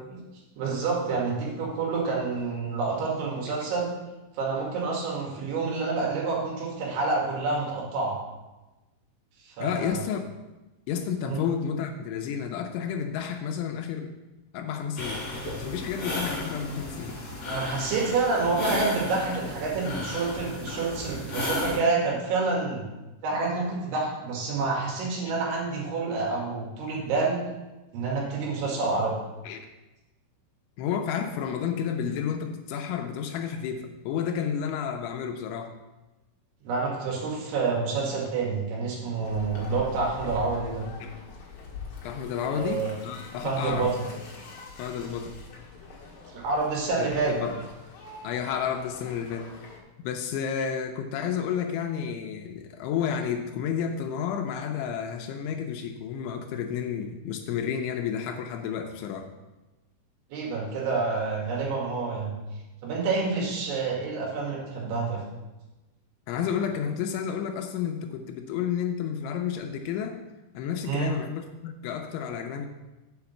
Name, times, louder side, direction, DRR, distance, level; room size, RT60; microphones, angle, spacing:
voice 1, 0.6-3.9 4.4-8.2 9.5-10.0 11.2-11.4 17.5-22.8 23.2-27.4 27.9-29.1 36.6-40.9 42.5-42.9 43.4-43.9 46.3-47.3 60.3-62.3 62.8-65.2 70.8-71.1, right 4 dB, 75° right, -3 dB, 4.3 m, -28 dB
voice 2, 9.6-10.3 10.9-14.1 14.5-15.2 15.5-17.2 25.2-25.3 29.4-29.7 30.8-35.7 41.0-41.1 42.0-43.9 44.8-45.4 47.0-47.5 48.2-49.6 50.0-59.3 66.3-70.2 70.5-72.7, left 8 dB, 80° left, 5 dB, 2.9 m, -31 dB
sound 1, 15.0-21.8, left 2 dB, 35° left, 4.1 m, -34 dB
sound 2, 39.2-49.8, left 4 dB, 60° left, 1.9 m, -43 dB
7.9 x 5.1 x 7.0 m, 1.1 s
omnidirectional pair, 5.6 m